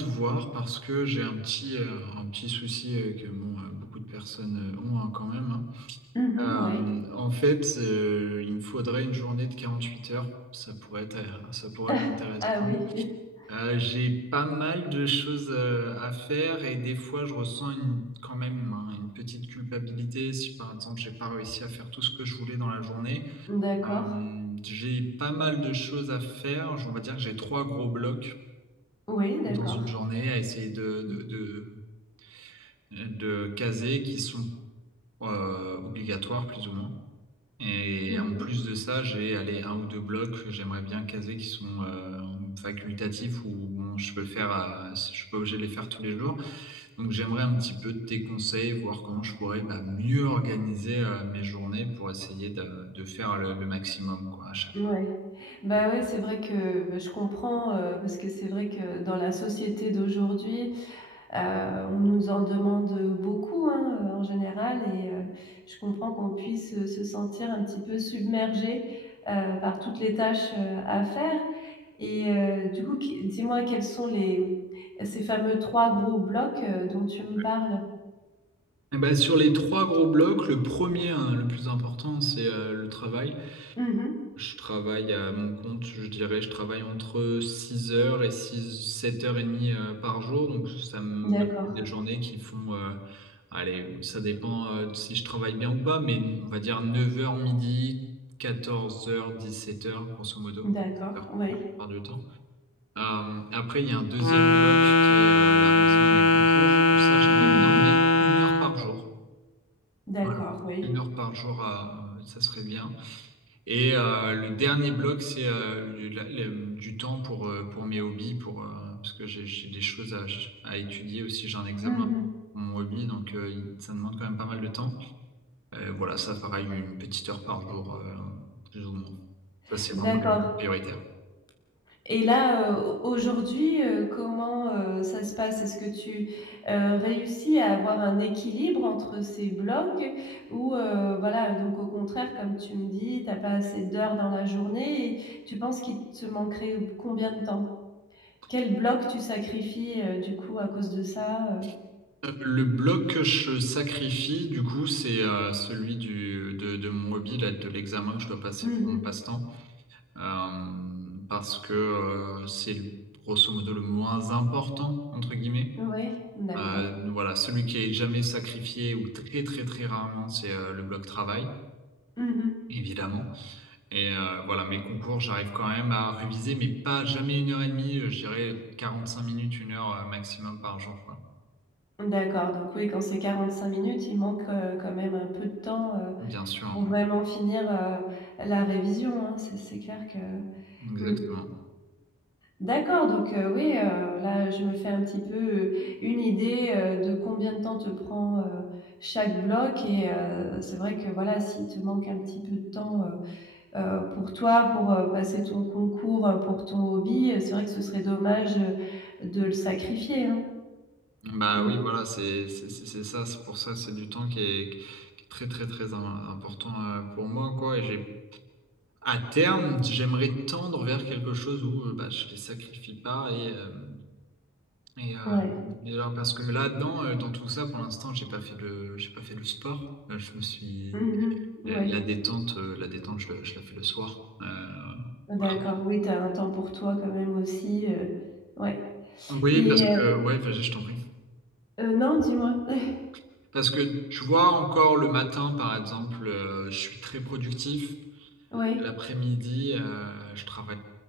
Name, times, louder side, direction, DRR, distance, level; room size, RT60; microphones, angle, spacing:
voice 1, 0.0-6.0 6.4-10.3 10.5-12.8 13.5-23.5 23.8-28.3 29.4-31.8 32.2-34.5 35.2-36.9 37.6-54.7 78.9-83.7 84.4-98.0 98.4-100.7 101.1-101.2 101.8-102.2 103.0-109.0 110.2-110.4 110.8-113.3 113.7-122.1 122.5-125.1 125.7-129.1 129.7-130.3 130.6-131.0 151.6-151.7 152.2-162.9 163.2-165.7 166.5-171.5 172.7-181.2 186.2-186.9 190.8-191.5 211.2-218.0 219.0-224.0 225.0-231.0 231.7-235.1 235.4-235.6 239.3-241.0 243.5-248.3 248.8-250.7, right 2 dB, 80° right, 7 dB, 3.4 m, -30 dB
voice 2, 6.1-6.8 11.9-12.1 12.4-13.1 13.4-13.5 23.5-24.1 29.1-29.8 31.1-31.2 38.1-38.5 54.7-55.1 55.4-77.8 83.8-84.1 91.2-91.7 100.6-101.6 107.4-107.8 110.1-110.9 121.8-122.2 129.7-130.4 132.1-147.7 148.5-151.7 158.6-159.0 165.8-166.9 172.2-172.5 182.0-186.1 186.7-190.4 191.0-191.2 192.6-198.6 199.0-202.2 202.5-210.4 211.5-211.7 225.3-225.6 230.9-231.4 231.6-231.9 235.3-238.1 238.6-238.8 239.1-240.0 241.8-242.9 248.5-248.8, equal, 20° left, 3 dB, 6.3 m, -28 dB
Wind instrument woodwind instrument, 104.2-108.8, left 3 dB, 85° left, 2.0 m, -19 dB
29.0 x 24.5 x 7.1 m, 1.2 s
head